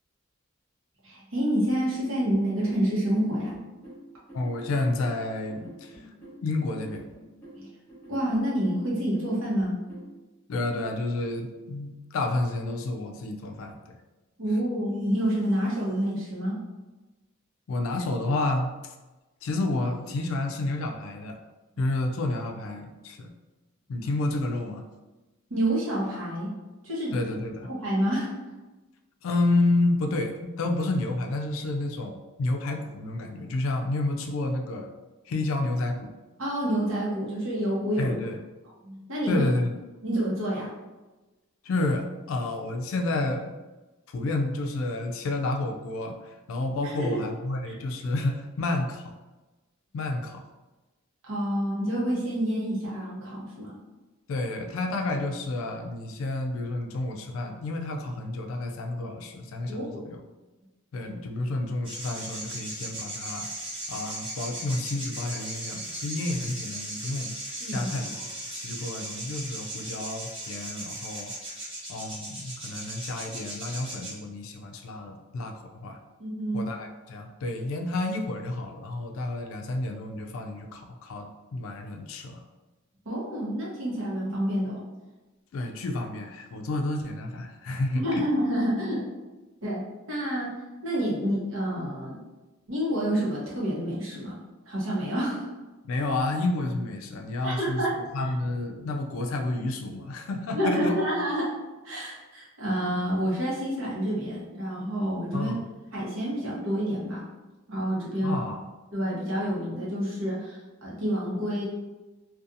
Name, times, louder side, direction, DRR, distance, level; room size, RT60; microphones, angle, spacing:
voice 1, 1.0-3.6 7.6-7.7 8.1-9.8 14.4-16.6 25.5-26.6 26.8-27.2 27.7-28.3 36.4-38.2 38.8-39.4 40.0-40.7 46.8-47.1 51.2-53.7 59.7-60.0 67.6-67.9 76.2-76.6 83.0-84.8 87.9-89.1 89.6-90.5 90.8-92.2 92.7-94.4 94.7-95.5 97.4-97.9 100.5-101.5 101.8-105.5 105.9-107.3 107.7-108.4 108.9-111.6, equal, 75° right, -5 dB, 0.9 m, -28 dB
sound 1, 1.9-10.1, equal, 10° left, 1.0 m, -47 dB
voice 2, 4.3-6.1 6.4-7.1 10.5-14.0 17.7-18.9 19.4-21.4 21.8-23.3 23.9-24.8 27.1-27.7 29.2-34.9 35.3-36.1 38.0-38.4 39.3-39.7 41.6-43.5 44.1-49.1 49.9-50.5 54.3-60.2 60.9-63.5 63.9-76.0 76.5-82.4 85.5-88.2 95.9-101.0 105.3-105.7 108.2-108.7, left 2 dB, 70° left, 3 dB, 0.3 m, -30 dB
sound 2, 61.8-74.1, right 1 dB, 25° right, 0.8 m, -37 dB
2.5 x 2.3 x 2.6 m, 1.1 s
head